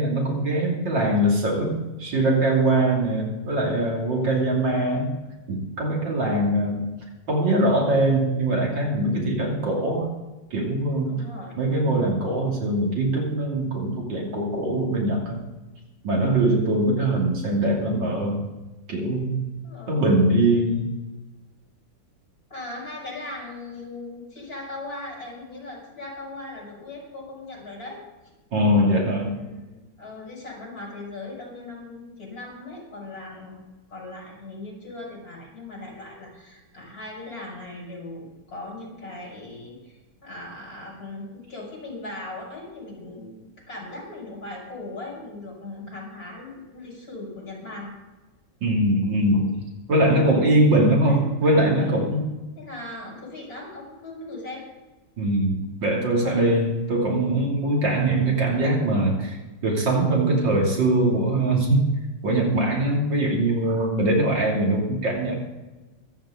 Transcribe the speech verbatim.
Nó cũng ghép cái làng lịch sử Shirakawa nè, với lại ờ, Wakayama, có mấy cái làng ờ, không nhớ rõ tên nhưng mà đại khái là mấy cái thị trấn cổ, kiểu ờ, Đúng rồi. mấy cái ngôi làng cổ hồi xưa mà kiến trúc nó cũng thuộc dạng cổ cổ của bên Nhật á. Mà nó đưa cho tôi mấy cái hình xem đẹp lắm ở, kiểu nó Ờ. bình yên. À, hai cái làng Shishakawa, à, hình như là Shishakawa là được UNESCO công nhận rồi đấy. Ồ dạ hả. Ờ, di sản văn hóa thế giới đâu như năm chín lăm ấy, còn làng còn lại thì hình như chưa thì phải, nhưng mà đại loại là cả hai cái làng này đều có những cái à, kiểu khi mình vào ấy thì mình cảm giác mình được hoài cổ ấy, mình được khám phá lịch sử của Nhật Bản. Ừ, ừ. Với lại nó cũng yên bình lắm không, với lại nó cũng Nên là thú vị lắm, ông cứ thử xem. ừ. Để tôi sang đây tôi cũng muốn, muốn trải nghiệm cái cảm giác mà được sống trong cái thời xưa của của Nhật Bản á. Ví dụ như mình đến Hội An mình cũng muốn trải nghiệm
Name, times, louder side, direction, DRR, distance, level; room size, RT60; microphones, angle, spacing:
voice 1, 0.0-5.1 5.5-6.9 7.3-10.1 10.5-11.1 11.6-15.4 16.0-18.4 18.9-19.4 19.9-20.9 28.5-29.3 48.6-49.5 49.9-52.3 55.2-61.9 62.2-65.5, right 1 dB, 90° right, -2 dB, 3.5 m, -22 dB
voice 2, 11.0-11.6 17.0-17.3 19.6-20.1 22.5-28.0 29.1-29.7 30.0-43.3 43.7-47.9 51.0-51.2 51.8-52.0 52.5-54.7 56.1-56.5, left 2 dB, 50° left, -2 dB, 6.6 m, -39 dB
23.5 x 9.1 x 3.8 m, 1.2 s
omnidirectional pair, 1.9 m